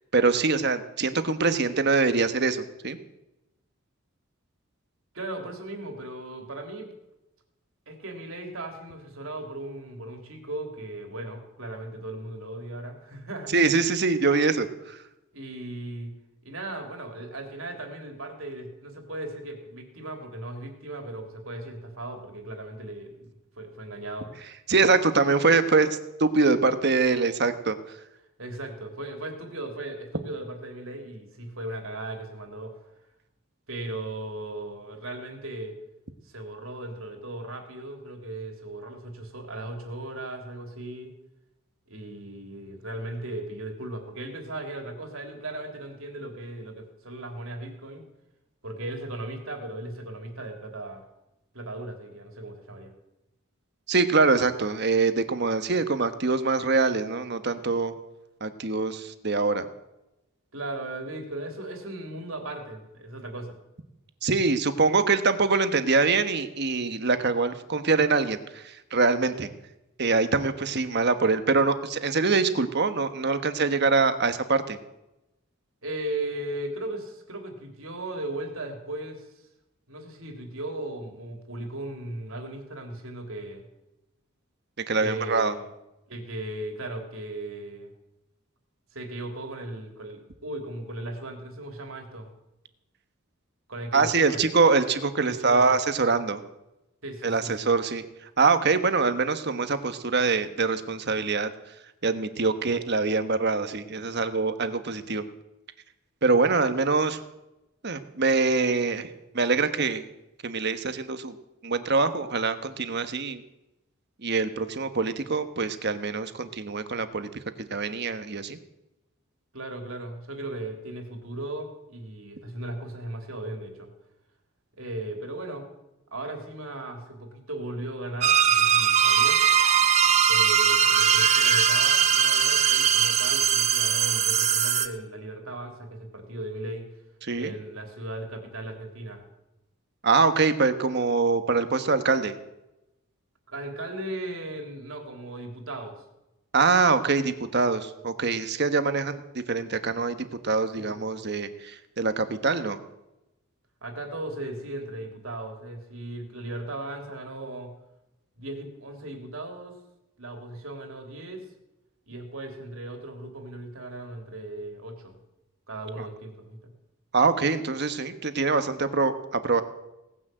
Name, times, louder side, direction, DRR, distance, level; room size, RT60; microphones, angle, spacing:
voice 1, 0.1-3.0 13.5-15.0 24.7-27.7 53.9-57.9 58.4-59.7 64.2-68.6 68.9-69.5 70.0-74.8 84.9-85.5 93.9-96.4 97.2-98.0 98.4-101.5 102.0-105.2 106.2-107.2 107.8-109.1 109.3-110.0 110.4-111.3 111.6-113.4 114.2-117.3 117.6-118.6 137.3-137.5 140.0-142.4 146.5-149.2 149.5-150.2 150.4-152.8 166.0-166.1 167.1-169.6, right 4 dB, 55° right, 10 dB, 1.3 m, -24 dB
voice 2, 5.1-6.9 7.9-13.5 15.3-16.1 16.4-23.3 23.6-24.4 28.4-32.7 33.7-35.8 36.2-41.1 41.9-48.0 48.6-51.1 51.5-52.9 60.5-63.5 75.8-79.2 79.9-83.6 85.0-85.7 86.1-87.9 88.9-92.3 93.7-94.4 95.2-95.6 97.0-97.7 119.5-123.9 124.8-125.7 126.1-129.4 130.3-136.9 137.3-139.2 143.5-146.0 150.7-151.0 153.8-157.7 158.4-159.8 160.2-161.4 162.1-165.1 165.7-166.7, right 1 dB, 75° right, 4 dB, 3.4 m, -37 dB
sound 1, 128.2-134.9, right 8 dB, 30° right, 0.9 m, -20 dB
18.5 x 10.0 x 7.8 m, 0.92 s
head